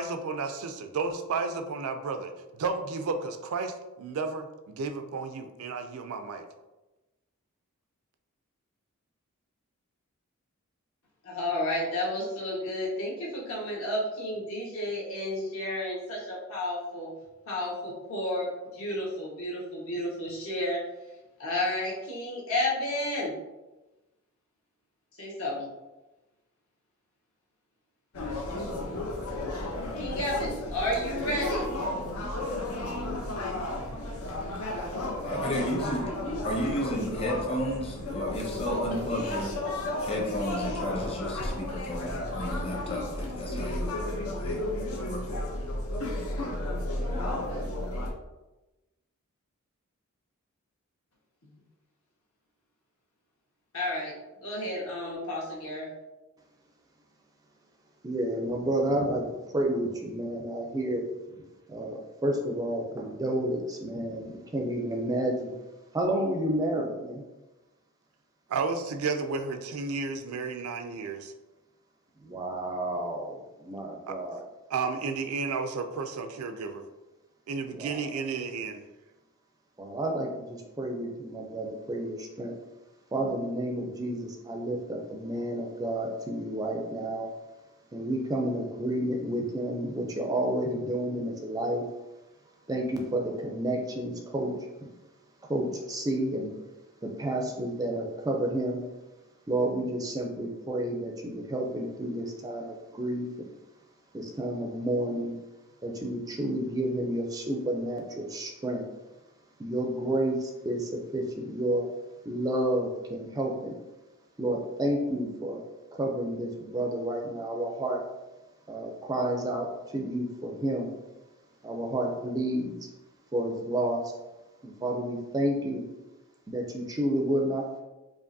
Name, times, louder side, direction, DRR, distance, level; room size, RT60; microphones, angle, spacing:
voice 1, 0.0-6.5 68.5-71.3 74.1-74.2 74.7-76.9 77.5-78.8, right 4 dB, 80° right, 7 dB, 0.4 m, -32 dB
voice 2, 11.2-17.1 17.5-20.8 21.4-23.3 25.2-25.7 30.0-31.7 51.4-51.6 53.7-54.1 54.4-55.9, left 1 dB, 70° left, -5 dB, 1.3 m, -31 dB
sound 1, 28.1-48.1, left 1 dB, 85° left, 0.7 m, -33 dB
voice 3, 35.2-36.1 36.4-39.5 40.0-43.9 44.4-44.6 45.0-45.4, equal, 25° left, -1 dB, 0.8 m, -33 dB
voice 4, 58.0-65.5 65.9-67.2 72.2-74.4 77.7-78.1 79.8-82.5 83.1-87.3 87.9-91.8 92.7-94.5 95.5-96.5 97.0-98.8 99.5-103.6 104.1-105.3 105.8-108.9 109.6-111.9 112.3-113.8 114.4-118.0 118.7-120.9 121.6-122.9 123.3-124.0 124.6-125.8 126.5-127.8, right 1 dB, 15° right, 1 dB, 0.4 m, -30 dB
4.8 x 2.5 x 2.6 m, 1.1 s
head